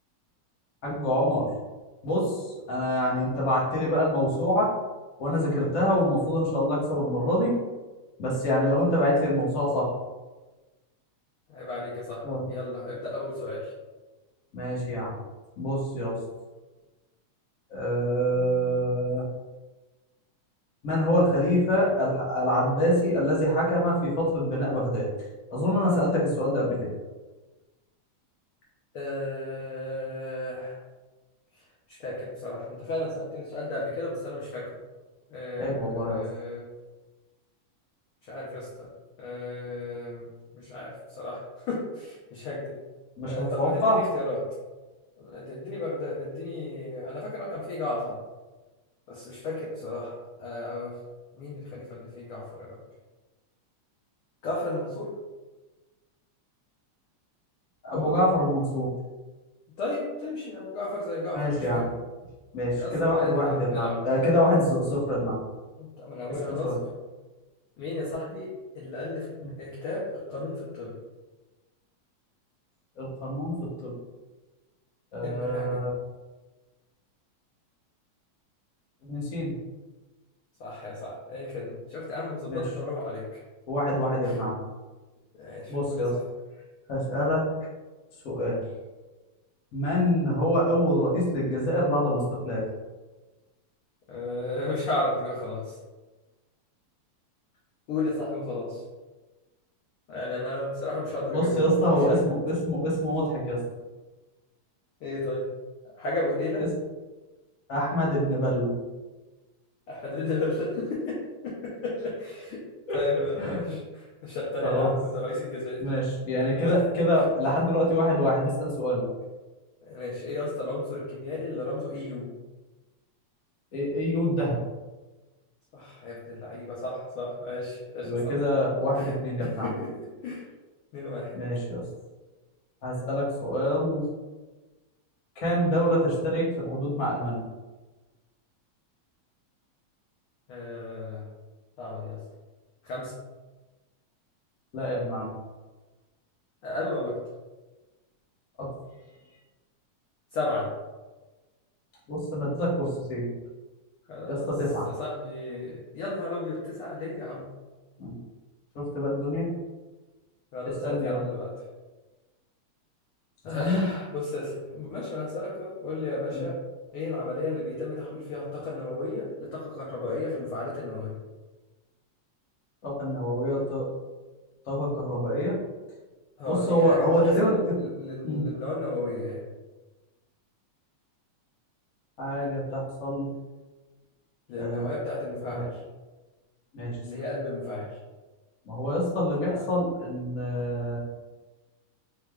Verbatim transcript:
حاج عمر، بص انا يعني انت بعت لي بقى الموسوعه وانا ذاكرتها، والمفروض ان شاء الله اكسب المره دي. بس يعني لو انت بعت لي الموسوعه صح. عيب عليك يا صاحبي، اه. يلا ابدأ أول سؤال. ماشي يا عم. بص يا اسطى. أه... من هو الخليفه الح- العباسي الذي حكم في فتره بناء بغداد؟ اظن انا سالتك السؤال ده قبل كده. أه... مش فاكر بصراحة، أنت فعلا سألتني السؤال ده قبل كده بس أنا مش فاكره. عيب والله يا اسطى. أه... مش عارف يا اسطى. أه... مش عارف بصراحة. مش هكدب. مش أه... طب ما تديني هتتوقع. اختيارات. اديني بغداد، اديني، أنا فاكر أه كان في جعفر بس مش فاكر بصراحة. أه... مين الخليفة اللي فيه جعفر يا ربي؟ جعفر المنصور. ابو هو مين؟ جعفر المنصور. طيب تمشي أبو جعفر زي جعفر، ماشي مش يا عم. فارقة. ماشي كده قسم واحد عادي واحد يا عم، معلم، آه كده واحد ز- صفر يا معلم. انت من اولها اسال نصب. سؤال. مين يا صاحبي اللي ألف كتاب القانون في الطب؟ القانون في الطب. ابن حاجة. آه... نسينا. صح يا صاحبي، اي خدمة، شفت يا عم الظباط ماشي. بيروحوا عليك. واحد واحد يا معلم. ماشي بص قول يا يا اسطى، صاحبي. هسألك سؤال. من هو أول رئيس للجزائر بعد الاستقلال؟ أه مش هعرف دي بقى خلاص. قول يا صاحبي وخلاص. يعني انا بصراحة مش هقدر بص يا اجاوب، اسطى، هو مش ه... اسمه اسمه اسمه مضحك يا اسطى. ايه طيب؟ حاجة ابو ليلى. اسم أحمد بن بلة. احمد بن بلة. طيب ماشي. مش هقتنع يا عم، خلاص. ده رئيس الجزائر. ماشي يعني كده كده لحد دلوقتي واحد واحد. اسأل سؤالك. ماشي، ايه يا اسطى العنصر الكيميائي اللي رمزه اي يو؟ ايه ايه يود الذهب. صح يا ابن اللعيبة، صح صح، ماشي ماشي يا يبقى صاحبي. كده واحد اتنين يا ابن عم. اتنين واحد. ماشي يا اسطى، هسألك سؤال. كام دولة تشترك في الحدود مع ألمانيا؟ آه... صعبة دي يا اسطى. خمسة. لا يا ابن عم. أقل ولا أكتر؟ أكتر. سبعة. بص أنا اديتك فرصتين. يا اسطى خلاص تسعة. يا صاحبي. يا نهار أبيض، تسعة ليه يا عم؟ شفت بقى الدنيا. خلاص هات اسألني يا عم يلا. اللي بعده. اسألني. بص يا سيدي، ماشي هسألك أهو. قول لي يا مم. باشا، إيه العملية اللي بيتم تحويل فيها الطاقة النووية لطاقة كهربائية في المفاعلات النووية؟ الطاقة النووية ط- طاقة كهربائية. اه، بص هي هو حاجة هو تقريبا. بتحصل لل- لل- مم. للنواة النووية يعني. حاجة تحصل. للنواة آه... بتاعة المفاعل، ماشي اللي هي قلب المفاعل. ما هو يا اسطى اللي بيحصل ان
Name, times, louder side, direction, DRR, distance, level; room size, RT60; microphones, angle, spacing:
voice 1, 0.8-1.5 2.0-4.7 5.2-7.5 8.2-9.9 12.2-12.4 14.5-15.1 15.6-16.2 17.7-19.2 20.8-25.1 25.5-26.9 35.6-36.2 43.2-44.0 57.8-58.9 61.3-61.9 62.5-65.4 66.5-66.8 73.0-73.9 75.1-75.9 79.0-79.5 82.5-82.6 83.7-84.6 85.7-86.1 86.9-87.4 88.2-88.6 89.7-92.6 101.3-103.6 106.6-106.7 107.7-108.7 112.9-113.0 113.4-113.6 114.6-114.9 115.8-119.1 123.7-124.6 128.0-129.7 131.3-131.8 132.8-134.1 135.4-137.4 144.7-145.3 148.6-148.7 152.1-153.3 154.3-154.9 158.0-158.1 158.7-159.5 160.6-161.2 163.5-163.9 166.3-166.4 172.8-173.9 174.7-175.6 176.5-177.7 178.2-178.5 182.2-183.3 184.6-184.9 185.2-185.6 186.7-187.0 188.6-191.0, equal, 60° left, -6 dB, 0.8 m, -26 dB
voice 2, 11.5-13.7 28.9-30.8 31.5-34.8 35.3-36.6 38.2-38.9 39.2-40.3 40.5-42.8 43.2-44.5 45.2-48.2 49.1-51.0 51.3-52.8 54.4-55.2 57.9-58.1 59.8-61.9 62.7-64.0 65.8-67.1 67.8-69.3 69.6-70.9 75.2-75.8 80.6-83.4 84.2-84.4 85.4-86.2 94.1-95.8 97.9-98.8 100.1-102.3 105.0-105.5 105.9-106.7 109.9-112.6 112.9-115.9 116.3-116.8 119.8-122.3 125.7-128.3 128.9-129.1 129.4-130.5 130.9-131.3 140.5-141.3 141.8-142.2 142.8-143.2 146.6-147.2 150.3-150.7 154.1-154.5 154.8-157.5 160.5-161.6 163.4-166.6 166.9-171.2 176.4-179.4 184.5-185.8 187.0-188.0 189.4-189.6, left 2 dB, 75° left, -6 dB, 1.2 m, -33 dB
4.6 x 3.3 x 2.3 m, 1.2 s
omnidirectional pair, 3.3 m